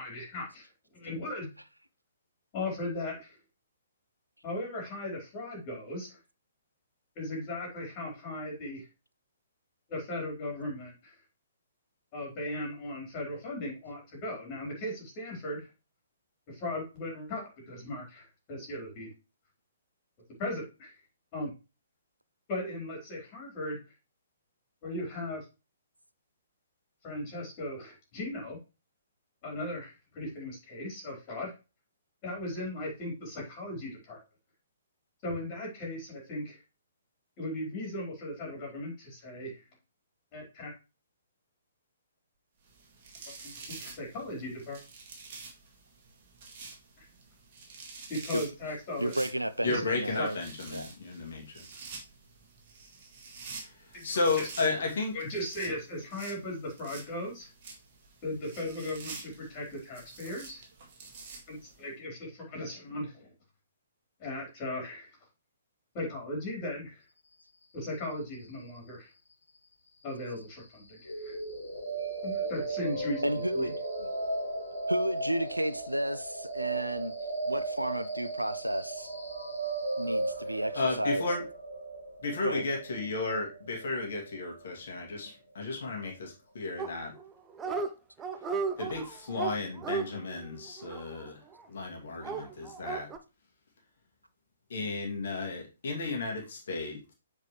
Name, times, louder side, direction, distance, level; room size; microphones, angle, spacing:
voice 1, 0.0-1.5 2.5-3.4 4.4-6.2 7.2-8.9 9.9-11.2 12.1-15.7 16.5-19.1 20.4-21.0 21.3-21.5 22.5-23.8 24.8-25.5 27.0-28.6 29.4-31.5 32.2-34.2 35.2-36.6 37.4-39.6 40.3-40.7 43.3-44.8 47.0-47.1 48.1-49.1 49.7-49.8 50.2-50.5 53.9-54.5 55.1-57.5 58.2-60.6 61.5-63.3 64.2-65.1 65.9-67.0 67.7-69.1 70.0-71.4 72.2-73.3 73.5-73.7, left 1 dB, 30° left, 4.2 m, -37 dB
sound 1, 42.7-61.9, right 4 dB, 40° right, 2.0 m, -48 dB
voice 2, 49.0-50.4 50.7-50.9 73.2-73.8 74.9-77.1 77.5-79.1 80.0-81.3 82.4-82.7, right 1 dB, 85° right, 0.5 m, -32 dB
voice 3, 49.6-51.6 53.6-53.7 54.0-55.2 80.7-81.4 82.2-87.1 88.8-91.4 91.7-93.1 94.7-97.1, left 3 dB, 55° left, 2.3 m, -33 dB
sound 2, 71.0-85.0, right 2 dB, 70° left, 1.5 m, -36 dB
Dog, 86.8-87.3 87.5-87.9 88.2-91.6 92.2-93.2, right 5 dB, 15° right, 0.6 m, -35 dB
7.7 x 4.9 x 3.2 m
figure-of-eight pair, 125°, 0 cm